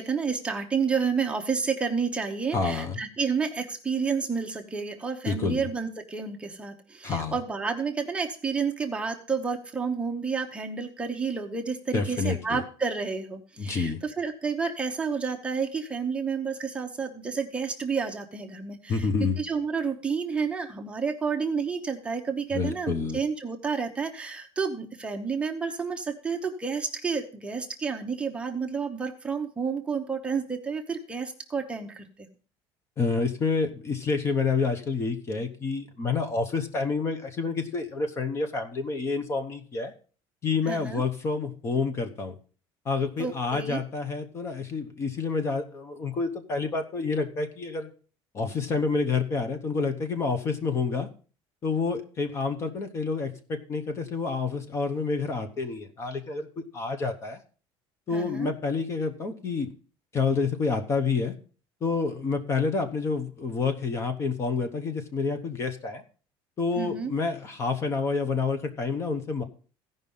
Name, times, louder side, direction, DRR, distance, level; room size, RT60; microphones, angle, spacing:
voice 1, 0.0-19.1 19.4-32.3 40.7-41.0 43.2-43.8 58.1-58.5 66.8-67.1, right 5 dB, 10° right, 3 dB, 0.9 m, -30 dB
voice 2, 2.5-3.0 5.2-5.7 7.0-7.4 11.9-12.6 13.6-14.0 18.9-19.4 22.5-23.2 33.0-39.9 40.4-42.3 42.8-47.9 48.3-51.1 51.6-57.4 58.1-59.7 60.1-61.3 61.8-66.0 66.6-69.4, left 4 dB, 25° left, 8 dB, 1.0 m, -28 dB
15.5 x 5.4 x 5.4 m, 0.39 s
cardioid pair, 170°, 10 cm